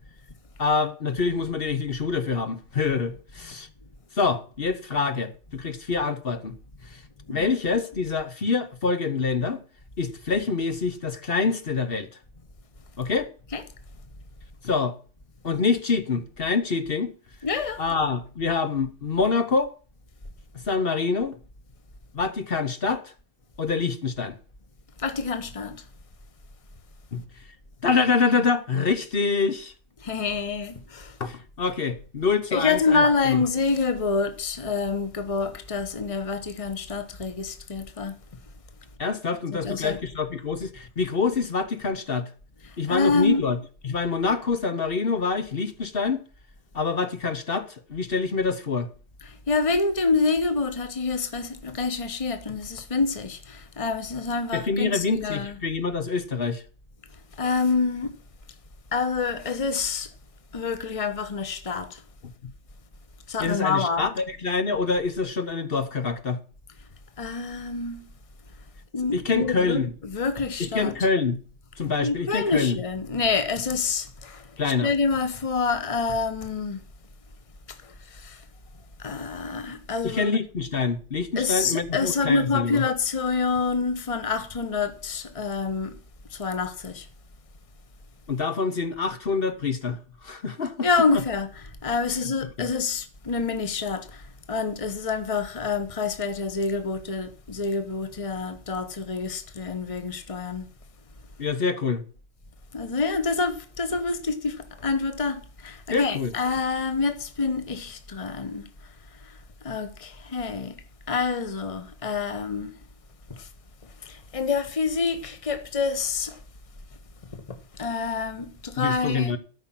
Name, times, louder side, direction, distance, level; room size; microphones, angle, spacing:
voice 1, 0.6-3.7 4.1-6.5 6.9-7.0 7.3-9.6 10.0-12.1 13.0-13.3 14.6-15.0 15.4-17.1 17.8-19.7 20.7-21.4 22.1-23.1 23.6-24.4 27.1-27.2 27.8-29.7 31.2-33.4 39.0-42.3 42.8-43.6 43.8-46.2 46.7-48.9 54.5-56.6 63.4-66.4 69.1-69.9 70.6-71.4 71.8-72.8 74.6-74.9 80.0-82.8 88.3-90.9 91.1-91.2 92.1-92.2 92.6-92.7 101.4-102.0 105.9-106.3 118.8-119.4, left 4 dB, 60° left, 1.3 m, -26 dB
voice 2, 17.4-17.8 25.0-25.8 30.0-31.1 32.5-38.2 39.5-40.0 42.9-43.4 49.5-55.6 57.4-58.1 58.9-60.1 60.5-62.0 63.3-64.0 67.2-68.1 68.9-69.8 70.1-70.9 72.0-74.4 74.8-76.8 78.1-78.4 79.0-80.3 81.4-86.0 86.3-87.0 90.8-91.5 91.8-94.2 94.5-100.7 102.7-108.7 109.6-110.8 111.1-112.7 113.4-113.5 114.0-116.4 117.5-119.4, left 4 dB, 30° left, 1.1 m, -27 dB
13.0 x 5.7 x 7.5 m
omnidirectional pair, 1.1 m